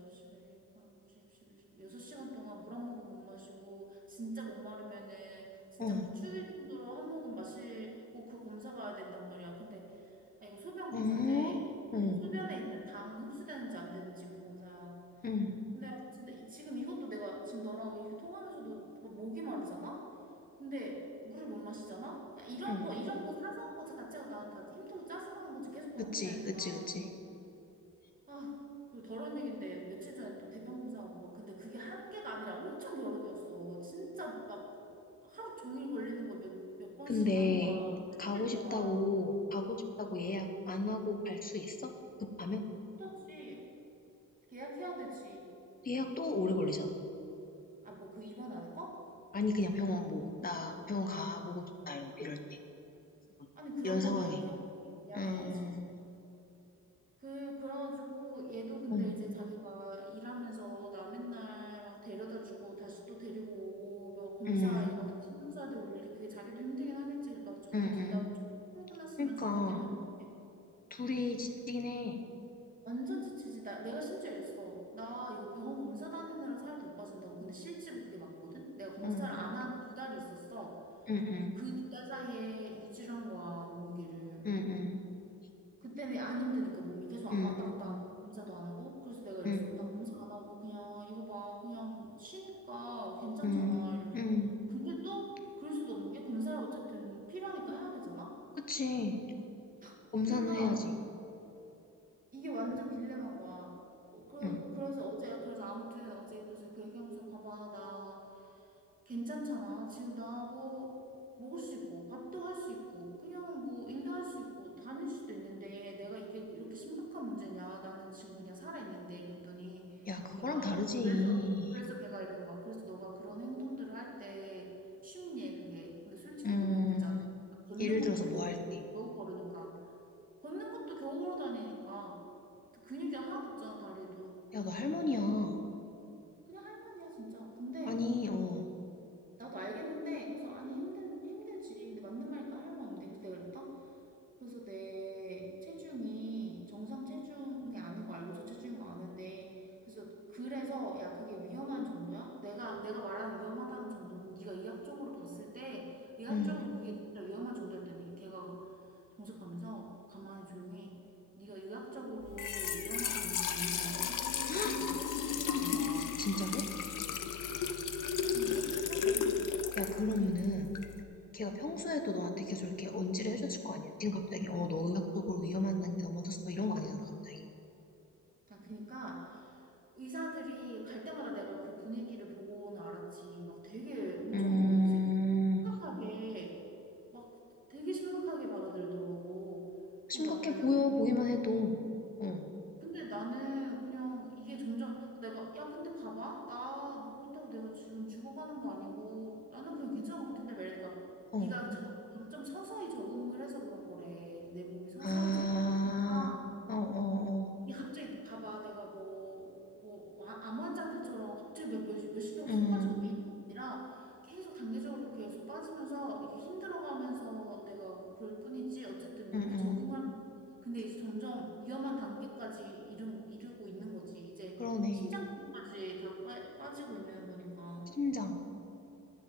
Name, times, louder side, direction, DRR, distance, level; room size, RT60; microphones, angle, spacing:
voice 1, 0.0-5.5 5.8-10.0 10.4-11.6 12.1-15.0 15.7-20.0 20.6-26.8 28.3-28.6 28.9-34.9 35.2-39.0 43.0-43.6 44.5-45.5 47.8-49.0 53.6-54.6 54.8-55.8 57.2-68.2 68.7-69.9 72.8-80.8 81.6-84.5 85.8-94.2 94.7-95.3 95.6-98.4 99.8-100.0 100.3-100.7 102.3-103.8 104.1-108.7 109.1-110.9 111.4-120.1 120.4-120.7 121.0-121.4 121.7-124.7 125.0-127.1 127.7-128.6 128.9-129.7 130.4-132.2 132.7-134.4 136.5-138.0 139.4-143.8 144.4-158.6 159.2-161.0 161.4-166.2 167.9-169.6 178.5-184.9 185.6-186.6 187.1-187.3 187.7-189.7 190.1-190.9 192.8-201.0 201.4-206.4 207.6-213.1 213.5-220.2 220.6-224.6 225.0-225.2 225.5-227.9, right 1 dB, 25° right, -2 dB, 2.6 m, -43 dB
voice 2, 10.9-11.6 11.9-12.2 15.2-15.5 22.7-22.9 26.0-27.1 37.1-37.8 38.2-41.9 42.2-42.6 45.8-46.9 49.3-52.6 53.8-54.4 55.1-55.9 58.9-59.1 64.5-64.9 67.7-68.2 69.2-69.9 70.9-72.2 79.0-79.3 81.1-81.5 84.4-85.0 87.3-87.6 89.4-89.6 93.4-93.8 94.1-94.5 98.7-99.2 100.1-100.9 104.4-104.6 120.1-121.7 126.4-127.2 127.8-128.6 134.5-135.6 137.9-138.7 156.3-156.5 164.5-164.8 166.2-166.7 169.7-170.7 171.3-177.4 184.3-185.7 190.1-191.8 192.2-192.5 201.3-201.5 205.0-206.3 206.7-207.5 212.5-213.0 219.3-219.8 224.6-225.1 228.0-228.4, left 2 dB, 30° left, 5 dB, 1.2 m, -33 dB
Trickle dribble / Fill (with liquid), 162.2-171.0, left 7 dB, 90° left, 0.8 m, -35 dB
10.0 x 9.8 x 8.8 m, 3.0 s
wide cardioid pair, 160°, 31 cm